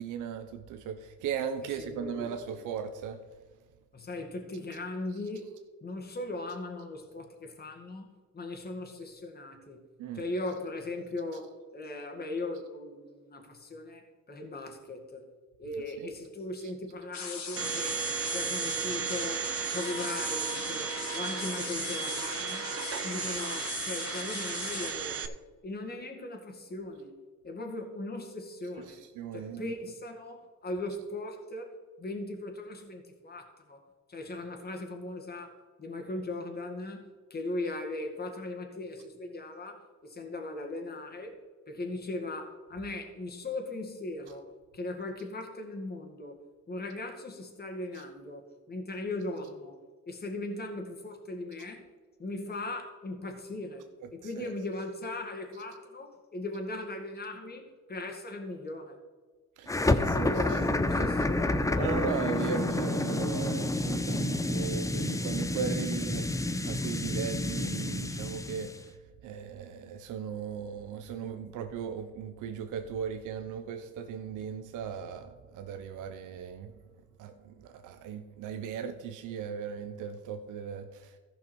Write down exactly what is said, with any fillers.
tutto ciò, che è anche secondo me la sua forza. Ma sai, tutti i grandi non solo amano lo sport che fanno, ma ne sono ossessionati. Mm. Cioè io per esempio, eh, vabbè, io ho una passione per il basket. E, e se tu senti parlare di gente che ha conosciuto Kobe Bryant o anche Michael Jordan, dicono che è e non è neanche una passione, è proprio un'ossessione. Cioè, pensano allo sport ventiquattro ore su ventiquattro. Cioè c'era una frase famosa di Michael Jordan che lui alle quattro di mattina si svegliava e si andava ad allenare perché diceva: a me il solo pensiero che da qualche parte del mondo un ragazzo si sta allenando mentre io dormo e sta diventando più forte di me mi fa impazzire, e quindi io mi devo alzare alle quattro e devo andare ad allenarmi per essere il migliore. Quando poi arrivi a quei livelli, diciamo che eh, sono, sono proprio quei giocatori che hanno questa tendenza ad arrivare a, a, ai, ai vertici, è veramente al top delle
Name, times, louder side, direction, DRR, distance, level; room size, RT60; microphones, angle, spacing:
voice 1, 0.0-3.2 10.0-10.2 19.0-19.2 28.9-29.7 54.4-54.5 59.6-60.3 60.6-61.1 61.8-68.7 69.2-76.7 77.2-81.1, right 7 dB, 85° right, 8 dB, 0.8 m, -37 dB
voice 2, 1.7-2.4 3.9-5.5 5.8-8.1 8.3-9.8 10.1-15.3 15.6-18.0 18.3-22.7 23.0-25.3 25.6-27.2 27.4-29.0 29.3-33.8 34.1-41.4 41.7-46.4 46.7-49.8 50.1-51.9 52.2-59.0 59.8-61.7 62.2-62.9, left 2 dB, 30° left, 3 dB, 2.1 m, -38 dB
sound 1, 17.1-24.9, left 5 dB, 65° left, 2.0 m, -39 dB
Domestic sounds home sounds, 17.6-25.3, right 7 dB, 50° right, 0.7 m, -35 dB
sound 2, 59.7-68.8, left 2 dB, 10° left, 0.6 m, -29 dB
15.0 x 5.6 x 4.6 m, 1.4 s
cardioid pair, 90°, 30 cm